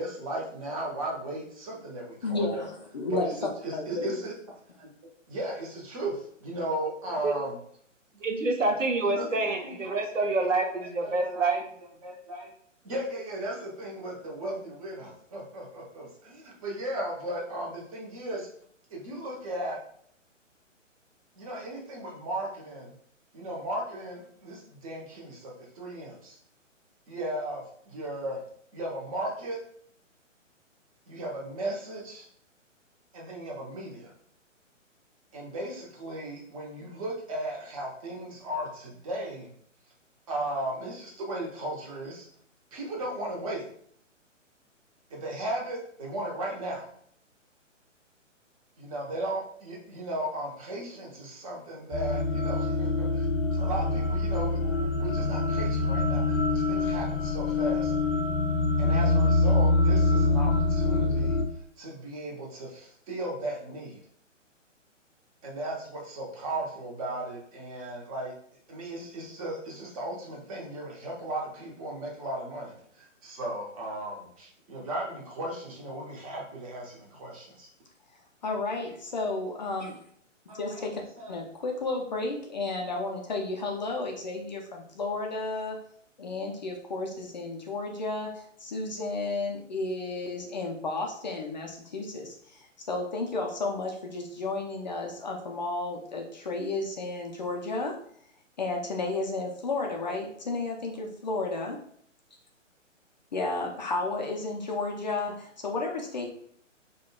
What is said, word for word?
Just like now, why wait? Something that we call yes. it. But like it's, it's, it's, it's, it's, yeah, it's the truth. You know, um, Beatrice, I think you were saying the rest of your life is your best life. Yeah, yeah, yeah. That's the thing with the wealthy widows. But yeah, but um, the thing is, if you look at, you know, anything with marketing, you know, marketing, this Dan Kennedy stuff, the three M's. You have your, you have a market, you have a message, and then you have a media. And basically, when you look at how things are today, um, it's just the way the culture is. People don't want to wait. If they have it, they want it right now. You know, they don't, you, you know, um, patience is something that, you know, a lot of people, you know, we're just not patient right now. These things happen so fast. And as a result, this is an opportunity to be able to feel that need. And that's what's so powerful about it. And like, I mean, it's, it's, just, it's just the ultimate thing. You're able to help a lot of people and make a lot of money. So, um, you know, if you have any questions, you know, we'll be happy to answer any questions. All right, so um, just take a, a quick little break, and I want to tell you hello, Xavier from Florida. Angie, of course, is in Georgia. Susan is in Boston, Massachusetts. So thank you all so much for just joining us um, from all. Uh, Trey is in Georgia, and Tanae is in Florida, right? Tanae, I think you're Florida. Yeah, Hawa is in Georgia. So whatever state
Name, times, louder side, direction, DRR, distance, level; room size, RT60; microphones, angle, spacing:
voice 1, 0.0-2.7 3.1-3.4 3.6-4.9 5.3-7.6 8.2-8.3 9.0-10.4 11.0-11.5 12.0-12.5 12.8-18.5 18.9-19.8 21.4-22.9 23.3-26.4 27.1-28.4 28.7-29.6 31.1-32.3 33.1-34.1 35.3-39.5 40.3-42.3 42.7-43.7 45.1-46.9 48.8-53.3 53.6-57.9 58.8-61.4 61.8-64.0 65.4-68.3 68.7-77.7 80.5-80.8 81.2-81.4, right 1 dB, 25° right, -2 dB, 0.9 m, -36 dB
voice 2, 2.2-4.0 78.4-80.0 80.5-81.0 81.3-85.8 86.2-97.9 98.6-101.8 103.3-106.3, left 3 dB, 35° left, 1 dB, 0.5 m, -32 dB
voice 3, 8.2-11.6, right 3 dB, 75° right, 5 dB, 0.8 m, -27 dB
sound 1, 51.9-61.4, left 2 dB, 90° left, 0.7 m, -25 dB
5.1 x 2.3 x 2.2 m, 0.63 s
figure-of-eight pair, 130°, 38 cm